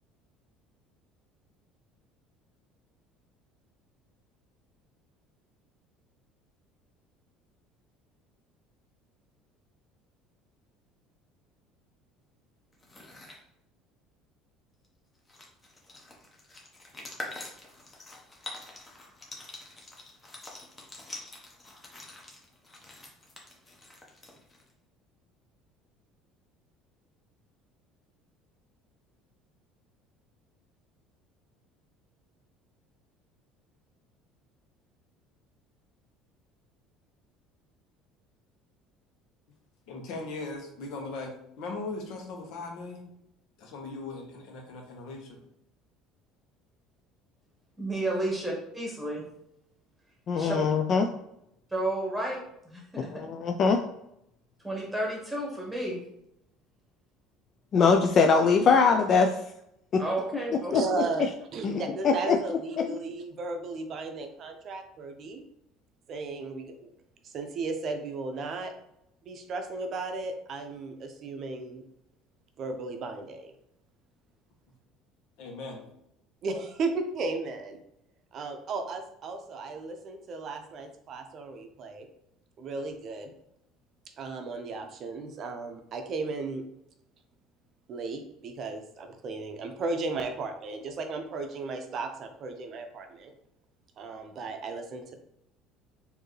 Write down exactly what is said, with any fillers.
In ten years, we're gonna be like, remember when we was stressing over five million? That's gonna be you and, and, and, and, and Alicia. Me, Alicia, easily. Mm-hmm. So, right? Mm-hmm. twenty thirty-two for me. Mo just said, don't leave her out of this. Okay. okay. Uh, that is a legally, verbally binding contract, Brody, saying, we, since he has said we will not be stressing about it, I'm assuming verbally binding. Amen. Amen. Um, oh, also, I listened to last night's class on replay. Really good um, on the options. Um, I came in late because I'm cleaning. I'm purging my apartment. Just like I'm purging my stocks, I'm purging my apartment. Um, but I listened to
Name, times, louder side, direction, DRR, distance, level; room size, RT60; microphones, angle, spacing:
sound 1, 12.7-13.4 14.8-14.9 15.2-24.7, left 2 dB, 20° left, 1.0 m, -45 dB
voice 1, 39.9-43.1 43.6-45.4 75.4-75.9, left 3 dB, 70° left, 1 dB, 1.1 m, -39 dB
voice 2, 47.8-49.2 50.4-50.6 51.7-52.4 52.6-53.1 54.6-56.0 60.0-60.8, right 1 dB, 5° right, -2 dB, 1.4 m, -31 dB
voice 3, 50.3-51.1 53.0-53.8 57.7-59.3 59.9-60.0 60.7-60.8 61.2-61.3 61.6-62.4 62.8-63.0, left 5 dB, 40° left, 4 dB, 0.3 m, -22 dB
voice 4, 60.7-61.3 61.5-65.4 66.1-66.9 67.2-68.7 69.3-71.8 72.6-73.5 76.4-77.8 78.3-82.1 82.6-83.3 84.2-86.6 87.9-93.3 94.0-95.1, right 3 dB, 45° right, 6 dB, 0.5 m, -35 dB
4.5 x 2.7 x 3.1 m, 0.79 s
cardioid pair, 125°, 0 cm